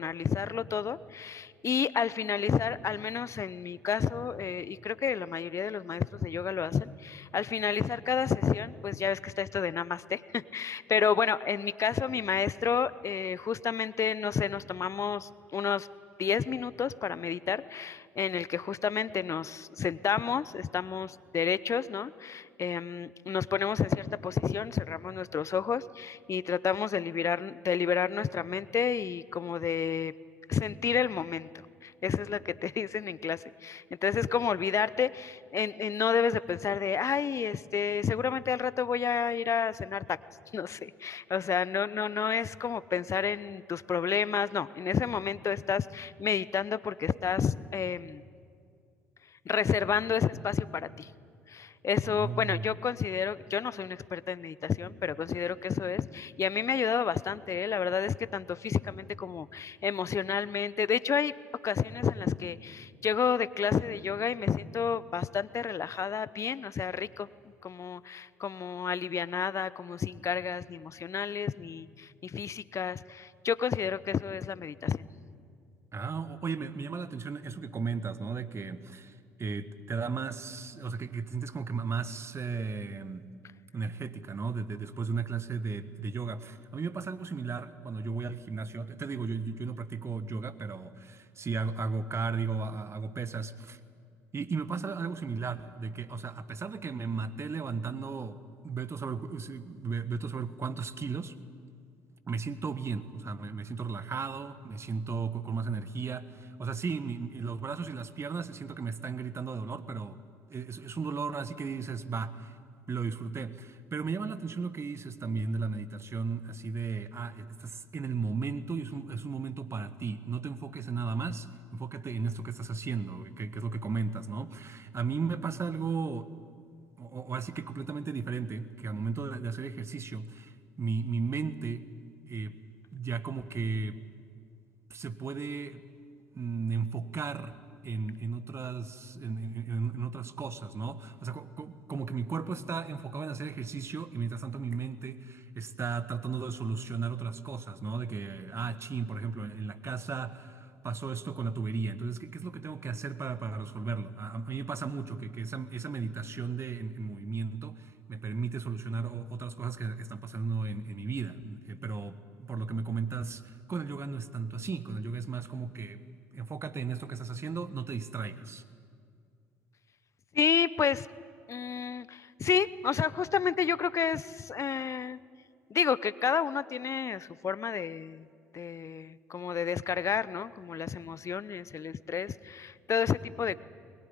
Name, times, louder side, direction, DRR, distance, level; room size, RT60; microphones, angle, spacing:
voice 1, 0.0-15.9 16.2-30.1 30.5-31.5 31.8-40.2 40.5-48.2 49.5-51.1 51.5-61.3 61.6-67.3 67.6-75.0 170.3-171.1 171.5-175.2 175.7-178.3 178.5-183.6, left 7 dB, 35° left, 18 dB, 0.7 m, -30 dB
voice 2, 52.0-52.7 75.9-83.3 83.7-93.8 94.3-101.3 102.3-110.2 110.5-112.6 112.9-126.3 127.0-131.9 132.3-132.6 132.9-134.0 134.9-135.8 136.3-166.0 166.3-168.6, right 5 dB, 30° right, 12 dB, 1.5 m, -35 dB
22.0 x 21.0 x 10.0 m, 2.3 s
figure-of-eight pair, 55°, 8 cm